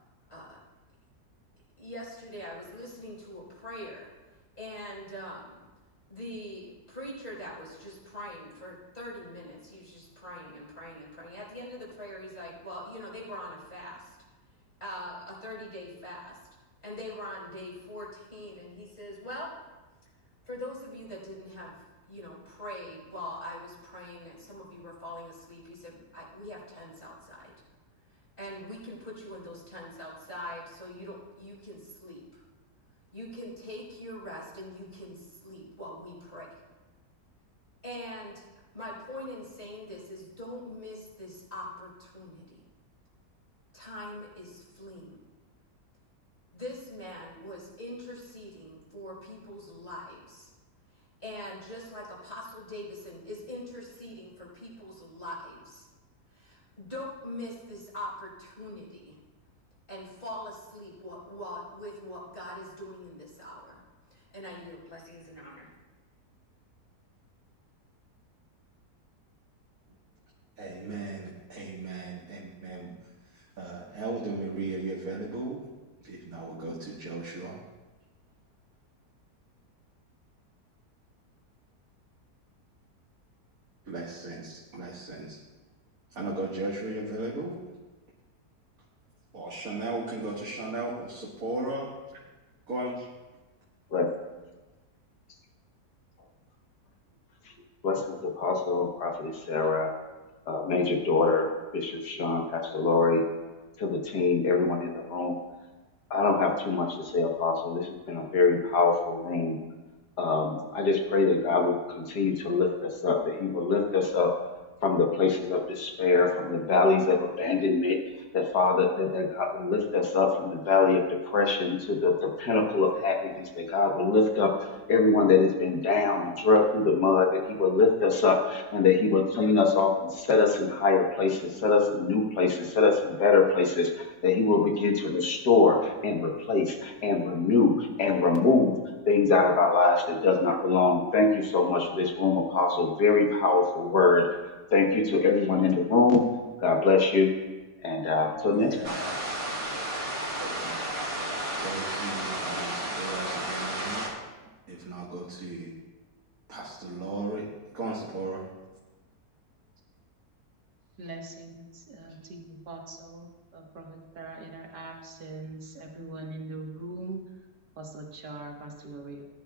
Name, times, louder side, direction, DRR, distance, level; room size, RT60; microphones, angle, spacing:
voice 1, 1.8-4.1 4.5-5.6 6.1-14.2 14.8-16.4 16.8-19.5 20.4-21.8 22.1-27.5 28.4-32.4 33.1-36.6 37.8-38.5 38.7-42.6 43.7-45.2 46.5-50.5 50.9-55.9 56.3-59.2 59.9-63.8 64.1-65.7, left 1 dB, 30° left, -6 dB, 4.9 m, -42 dB
voice 2, 70.6-75.6 76.0-77.6 83.9-85.4 86.1-87.6 89.3-91.9 92.7-93.1 148.5-149.6 150.4-150.9 151.3-154.1 154.4-155.7 156.5-157.5 157.7-158.5, right 2 dB, 60° right, -5 dB, 2.1 m, -36 dB
voice 3, 97.8-99.9 100.5-103.2 103.8-105.4 106.1-109.6 110.2-114.3 114.8-118.0 118.3-138.8 139.1-144.4 144.7-146.2 146.6-147.3 147.8-149.0, left 4 dB, 75° left, 3 dB, 1.9 m, -24 dB
sound 1, 148.8-154.1, right 1 dB, 35° right, 3.9 m, -32 dB
voice 4, 161.0-167.3 167.8-169.2, right 2 dB, 75° right, 1 dB, 2.1 m, -41 dB
19.0 x 11.0 x 2.4 m, 1.2 s
omnidirectional pair, 1.8 m